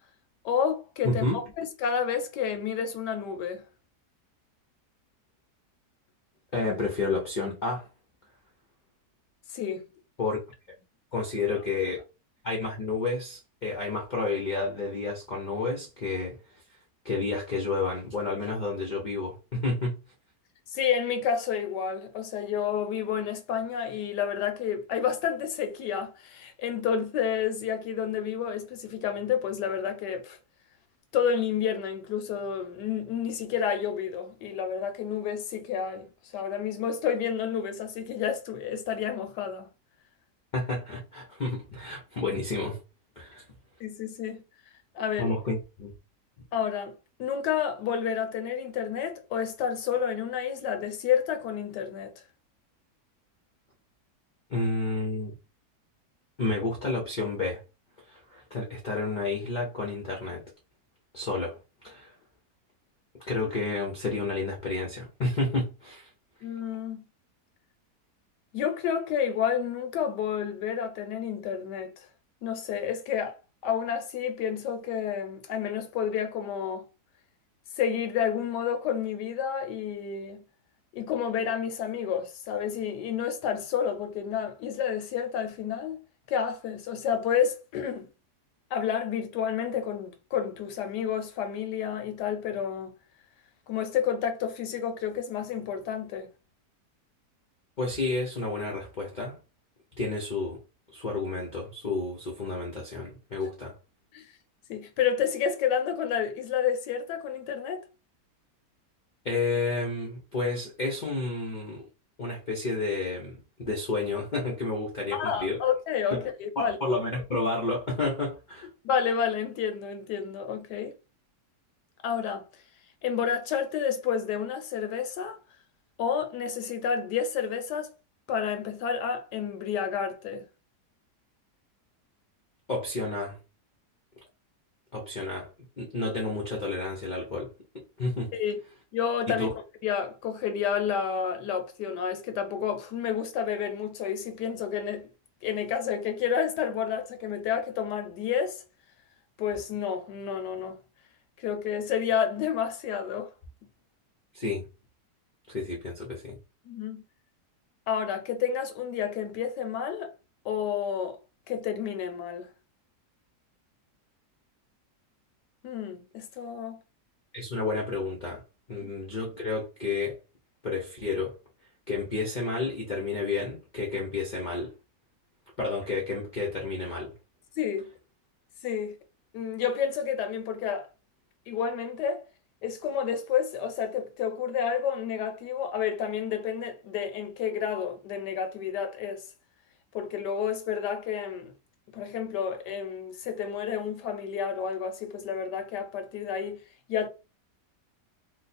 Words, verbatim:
o que te Ujú. mojes cada vez que mires una nube. Eh, prefiero la opción A Sí, porque considero que hay más nubes, eh, hay más probabilidad de días con nubes que, que días que lluevan. Bueno, al menos donde yo vivo. sí, en mi caso igual. O sea, yo vivo en España y la verdad que hay bastante sequía. Entonces, y aquí donde vivo específicamente, pues la verdad que pf, todo el invierno incluso n- ni siquiera ha llovido. Y la verdad que nubes sí que hay. O sea, ahora mismo estoy viendo nubes, así que ya estu- estaría mojada. Buenísimo. Sí, sí, sí. A ver, Vamos con... ahora, ¿nunca volver a tener internet o estar solo en una isla desierta con internet? Mm, me gusta la opción B, te- estar en una isla con internet, solo. Creo que sería una linda experiencia. Mm, yo creo que igual nunca volver a tener internet. No sé, es que a- aún así pienso que al menos podría como seguir de algún modo con mi vida y, y como ver a mis amigos, ¿sabes? Y, y no estar solo, porque en una isla desierta al final, ¿qué haces? O sea, puedes hablar virtualmente con, con tus amigos, familia y tal, pero como este contacto físico creo que es más importante. Pues sí, es una buena respuesta. Tiene su, su argumento, su, su fundamentación. Me gusta. Sí, pero ¿te sigues quedando con la isla desierta con internet? Em, pues es un, una especie de, de sueño que me gustaría Ah, cumplir. ok, ok, Por, vale. por lo menos probarlo. Vale, vale, entiendo, entiendo, ok. Ahora, ¿emborracharte después de una cerveza o necesitar diez cervezas para empezar a embriagarte? Opción A. Opción A. No tengo mucha tolerancia al alcohol. Sí, yo ¿Y también tú? cogería, cogería la, la opción A. Es que tampoco uf, me gusta beber mucho y si pienso que en el, en el caso de que quiera estar borracha, que me tenga que tomar diez, pues no, no, no, no. Creo que sería demasiado. Sí, sí, sí, pienso que sí. Ujú. Ahora, que tengas un día que empiece mal o que termine mal. Mm, esto... Es una buena pregunta. Mm, Yo creo que prefiero que empiece mal y termine bien que que empiece mal. Perdón, que, que, que termine mal. Sí, sí. Mm, yo pienso que también porque ah, igualmente es como después, o sea, te, te ocurre algo negativo. A ver, también depende de en qué grado de negatividad es. Porque luego es verdad que, mm, por ejemplo, em, se te muere un familiar o algo así, pues la verdad que a partir de ahí ya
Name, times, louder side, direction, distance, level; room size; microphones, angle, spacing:
voice 1, 0.4-3.6 9.5-9.9 11.5-11.6 20.7-30.4 31.1-36.1 36.3-39.7 43.8-44.4 44.9-45.3 46.5-46.9 47.2-52.1 66.4-67.0 68.5-71.9 72.4-73.4 73.6-76.9 77.8-80.4 80.9-86.0 86.3-88.1 88.7-92.9 93.7-96.3 104.1-104.3 104.7-107.8 115.1-116.8 118.8-120.9 122.0-122.4 123.0-125.4 126.0-127.9 128.3-130.4 138.3-138.6 138.9-139.5 139.8-145.1 145.4-148.6 149.4-150.8 151.4-153.3 156.7-157.0 157.9-160.1 160.4-161.2 161.5-162.5 165.6-166.8 177.6-177.9 178.6-179.0 179.3-180.9 181.5-182.3 182.6-189.2 189.9-191.5 191.9-196.6 196.9-197.1, left 8 dB, 80° left, 1.3 m, -30 dB
voice 2, 1.0-1.4 6.5-7.9 10.2-10.4 11.1-12.0 12.4-16.4 17.0-19.9 40.5-42.8 43.2-43.4 45.2-45.9 54.5-55.3 56.4-57.6 58.1-60.4 61.1-61.6 61.8-62.1 63.2-66.1 97.8-99.4 100.0-100.6 100.9-103.8 109.2-111.8 112.2-113.4 113.6-115.6 116.1-116.3 116.6-118.7 132.7-133.4 134.9-135.5 135.8-137.5 137.7-138.3 139.3-139.5 154.3-154.7 155.5-156.4 167.3-168.4 168.7-170.2 170.6-171.4 171.9-174.7 175.6-177.1, left 3 dB, 60° left, 0.4 m, -30 dB
3.1 x 2.0 x 4.1 m
omnidirectional pair, 1.8 m